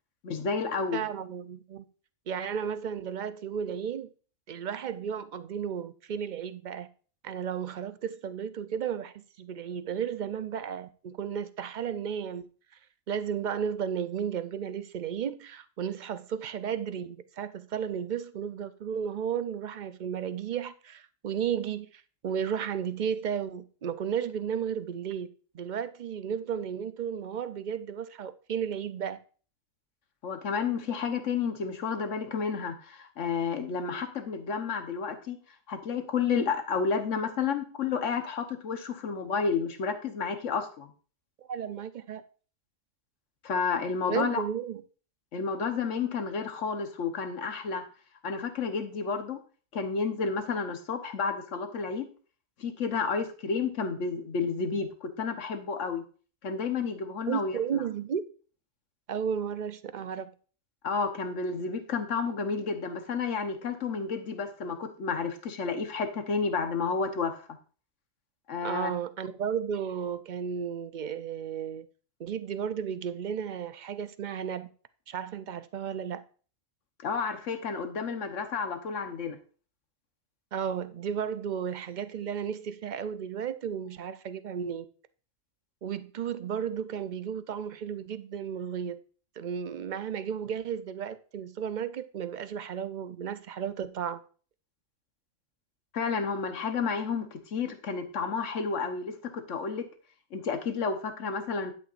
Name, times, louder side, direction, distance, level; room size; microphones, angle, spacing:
voice 1, 0.2-1.0 30.2-35.4 35.7-40.9 43.4-44.4 45.3-47.8 48.2-49.4 49.7-52.1 52.6-56.0 56.4-57.8 60.8-67.5 68.5-68.9 77.0-79.4 95.9-99.9 100.3-101.7, left 5 dB, 65° left, 1.5 m, -31 dB
voice 2, 0.9-1.8 2.3-4.1 4.5-6.9 7.2-12.5 13.1-25.3 25.5-29.2 41.4-42.2 44.1-44.8 57.3-58.2 59.1-60.3 68.6-71.9 72.2-74.7 75.1-76.2 80.5-84.9 85.8-89.0 89.4-94.2, right 8 dB, 50° right, 0.6 m, -33 dB
11.5 x 9.3 x 2.6 m
omnidirectional pair, 1.4 m